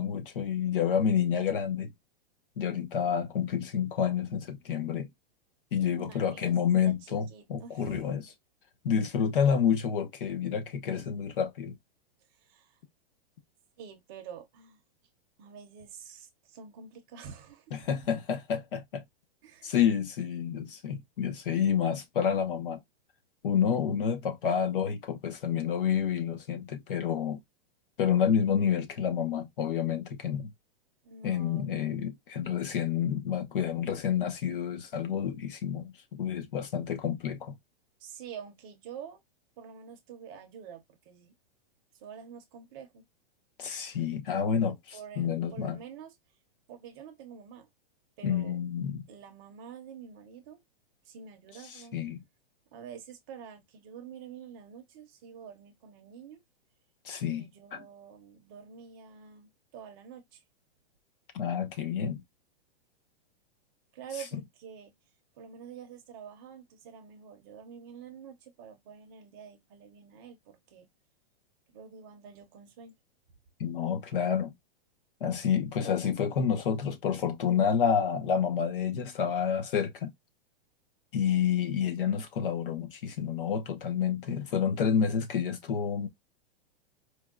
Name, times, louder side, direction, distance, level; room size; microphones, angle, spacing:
voice 1, 0.0-1.9 2.6-5.1 5.7-8.2 8.8-11.8 17.7-19.0 19.6-22.8 23.4-27.4 28.0-30.5 31.2-37.6 43.6-44.8 45.2-45.8 48.2-49.1 51.7-52.2 57.0-57.8 61.3-62.2 73.6-74.5 75.2-80.1 81.1-86.1, left 8 dB, 65° left, 0.9 m, -29 dB
voice 2, 6.0-6.9 7.3-8.1 12.4-12.8 13.8-14.8 15.4-17.7 19.4-19.7 31.0-31.9 38.0-39.2 39.6-41.3 41.9-43.0 44.7-46.1 46.7-47.7 48.2-48.6 49.1-50.6 51.0-52.0 52.7-56.4 57.3-60.4 63.9-64.9 65.4-70.9 71.7-72.9, right 7 dB, 25° right, 0.6 m, -47 dB
4.4 x 2.2 x 2.3 m
supercardioid pair, 170°, 30 cm